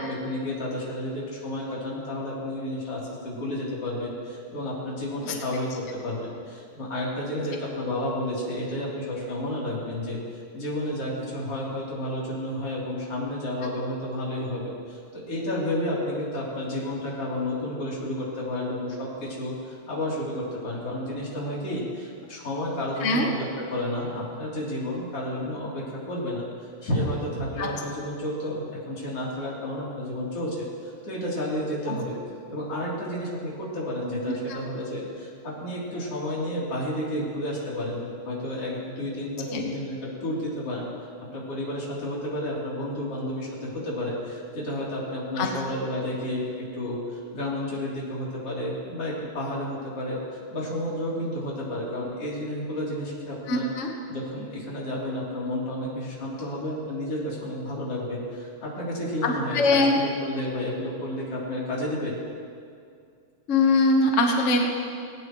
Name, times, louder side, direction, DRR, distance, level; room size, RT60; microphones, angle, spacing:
voice 1, 0.0-26.4 26.8-32.2 32.5-38.0 38.3-40.9 41.2-53.7 54.1-62.2, left 1 dB, 50° left, -6 dB, 4.2 m, -31 dB
voice 2, 53.5-53.9 59.2-60.0 63.5-64.7, left 2 dB, 65° left, 1 dB, 0.7 m, -22 dB
18.5 x 18.0 x 3.1 m, 2.3 s
omnidirectional pair, 3.6 m